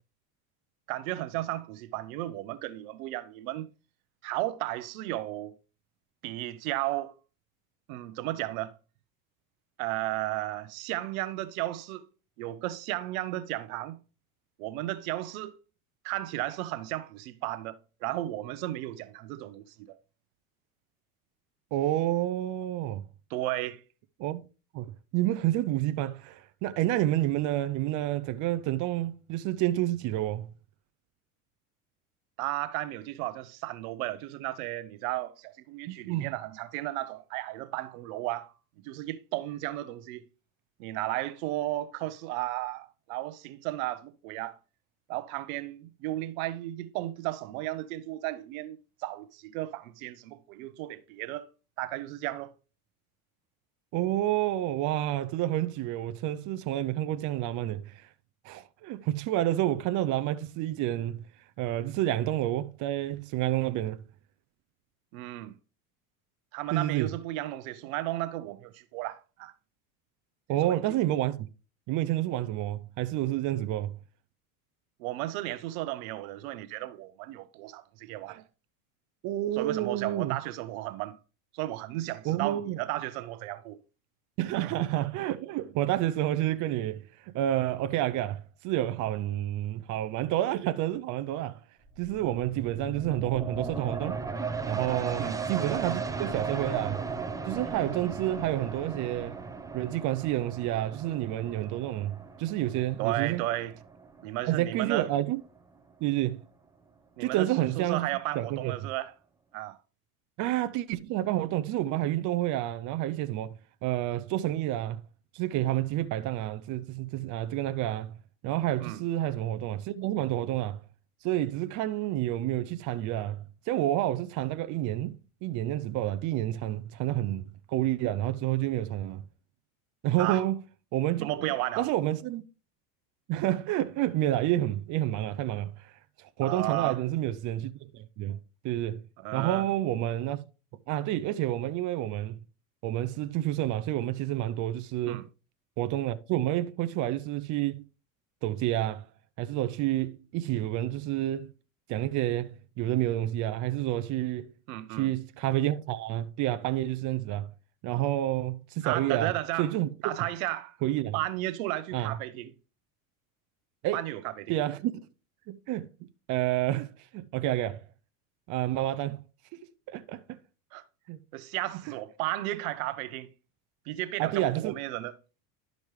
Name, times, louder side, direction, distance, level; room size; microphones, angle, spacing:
voice 1, 0.9-3.7 4.2-5.6 6.2-7.1 7.9-8.7 9.8-12.1 12.4-14.0 14.6-15.6 16.0-17.7 18.0-20.0 23.3-23.8 32.4-38.5 38.8-40.2 40.8-44.6 45.1-51.5 51.8-52.5 65.1-65.5 66.5-69.5 70.5-70.8 75.0-78.4 79.6-81.2 81.5-83.8 84.6-84.8 95.2-95.4 103.0-103.7 104.2-105.1 107.2-107.5 107.8-109.1 109.5-109.8 118.8-119.0 130.2-130.4 131.2-131.9 136.4-137.0 139.2-139.7 145.1-145.2 154.7-155.1 158.8-159.7 160.0-160.8 161.1-162.5 163.9-164.5 170.7-170.8 171.3-173.3 173.9-175.1, right 16 dB, 70° right, 0.8 m, -34 dB
voice 2, 21.7-23.0 24.2-24.4 24.7-24.9 25.1-30.5 35.9-36.3 53.9-58.1 58.4-61.3 61.6-64.0 66.7-67.1 70.5-71.5 71.9-74.0 78.3-78.4 79.2-80.4 82.2-82.8 84.4-91.6 92.0-94.2 94.7-97.0 97.4-99.4 99.7-103.5 104.5-105.4 106.0-106.4 107.2-108.1 108.3-108.7 110.4-115.0 115.3-118.2 118.4-120.8 121.2-129.2 130.0-130.6 130.9-131.3 131.8-132.4 133.3-135.9 136.2-138.4 138.6-139.0 139.3-140.4 140.9-142.4 142.8-145.3 145.8-147.8 148.4-149.1 149.4-151.5 151.9-154.5 154.9-157.5 157.8-159.3 159.6-159.9 160.8-161.2 161.9-162.2 163.8-164.0 164.5-164.9 165.5-165.9 166.3-167.8 168.5-169.2 169.9-170.4 171.1-171.2 171.9-172.0 174.2-174.7, right 14 dB, 45° right, 0.6 m, -29 dB
sound 1, 91.9-105.1 105.6-105.7, right 4 dB, 10° right, 0.7 m, -37 dB
12.0 x 5.2 x 3.2 m
supercardioid pair, 105°, 43 cm